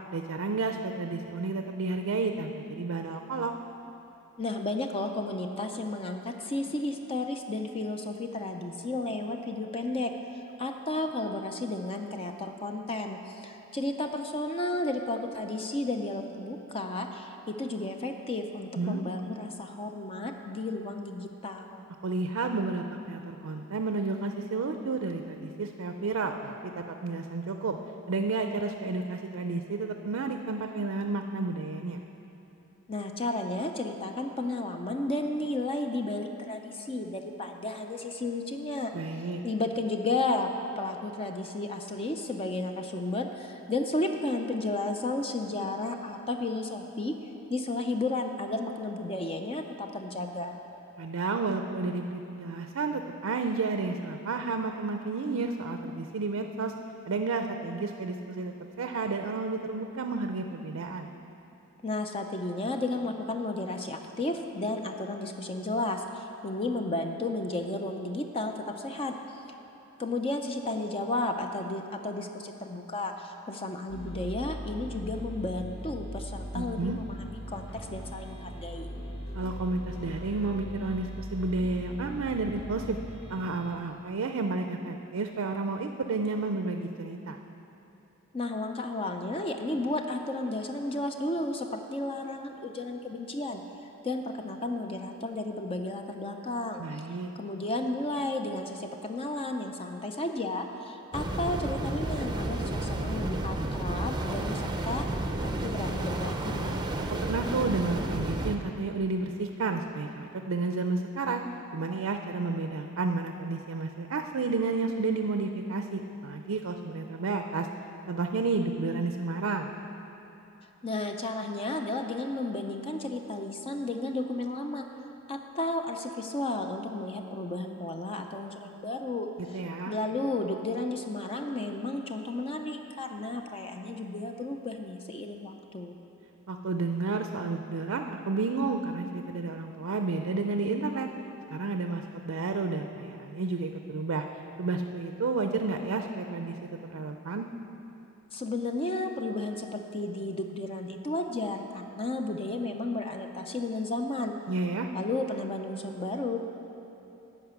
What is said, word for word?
Ada cara nggak supaya tradisi unik tetap dihargai tanpa jadi bahan olok-olok? Nah, banyak loh komunitas yang mengangkat sisi historis dan filosofi tradisi lewat video pendek atau kolaborasi dengan kreator konten. Cerita personal dari pelaku tradisi dan dialog terbuka itu juga efektif untuk Hmm, membangun rasa hormat di ruang digital. aku lihat beberapa kreator konten menunjukkan sisi lucu dari tradisi supaya viral, tapi tanpa penjelasan cukup. Ada nggak cara supaya edukasi tradisi tetap menarik tanpa kehilangan makna budayanya? Nah, caranya ceritakan pengalaman dan nilai di balik tradisi daripada hanya sisi lucunya. Baik. Libatkan juga pelaku tradisi asli sebagai narasumber dan selipkan penjelasan sejarah atau filosofi di sela hiburan agar makna budayanya tetap terjaga. Kadang walaupun udah diberi penjelasan tetap aja ada yang salah paham atau makin nyinyir soal tradisi di medsos. Ada nggak strategi supaya diskusi tetap sehat dan orang lebih terbuka menghargai perbedaan? Nah, strateginya dengan melakukan moderasi aktif dan aturan diskusi yang jelas. Ini membantu menjaga ruang digital tetap sehat. Kemudian sisi tanya jawab atau di- atau diskusi terbuka bersama ahli budaya ini juga membantu peserta lebih Mhm. memahami konteks dan saling menghargai. Kalau komunitas daring mau bikin ruang diskusi budaya yang aman dan inklusif, langkah awal apa ya yang paling efektif supaya orang mau ikut dan nyaman berbagi cerita? Nah, langkah awalnya yakni buat aturan dasar yang jelas dulu seperti larangan ujaran kebencian dan perkenalkan moderator dari berbagai latar belakang. Baik. Kemudian mulai dengan sesi perkenalan yang santai saja atau cerita ringan agar suasana lebih akrab dan peserta nanti berani berbagi. Aku pernah tuh dengar tradisi yang katanya udah dibersihkan supaya cocok dengan zaman sekarang. Gimana ya cara membedakan mana tradisi yang masih asli dengan yang sudah dimodifikasi? Apalagi kalau sumbernya terbatas. Contohnya nih, Dukderan di Semarang. Nah, caranya adalah dengan membandingkan cerita lisan dengan dokumen lama atau arsip visual untuk melihat perubahan pola atau unsur yang baru. Gitu ya. Lalu, Dukderan di Semarang memang contoh menarik karena perayaannya juga berubah nih seiring waktu. Waktu dengar soal Dukderan, aku bingung karena cerita dari orang tua beda dengan di internet. Sekarang ada maskot baru dan kayaknya juga ikut berubah. Berubah seperti itu wajar nggak ya supaya tradisi tetap relevan? Sebenarnya perubahan seperti di Dukderan itu wajar karena budaya memang beradaptasi dengan zaman. Ya ya. Lalu penambahan unsur baru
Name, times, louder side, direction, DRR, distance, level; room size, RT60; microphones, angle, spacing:
voice 1, 0.1-3.5 18.8-19.0 22.0-27.8 28.1-32.0 38.9-39.4 51.0-56.7 57.1-61.1 76.5-77.0 79.3-83.0 83.3-87.4 96.8-97.3 107.1-111.4 111.7-117.7 118.1-119.7 129.4-129.9 136.5-141.1 141.5-147.5 154.5-154.9, right 3 dB, 80° right, 6 dB, 0.5 m, -31 dB
voice 2, 4.4-10.1 10.6-21.8 32.9-38.9 39.4-47.2 47.5-50.6 61.8-69.2 70.0-79.0 88.3-93.6 94.0-96.8 97.4-105.1 105.4-107.0 120.8-124.9 125.3-129.3 129.9-136.0 148.3-154.3 154.9-156.4, left 2 dB, 25° left, 5 dB, 0.5 m, -33 dB
sound 1, 73.9-83.7, equal, 70° left, 1.6 m, -40 dB
sound 2, 101.1-108.6, right 1 dB, 20° right, 0.6 m, -32 dB
10.5 x 5.8 x 8.2 m, 2.9 s
head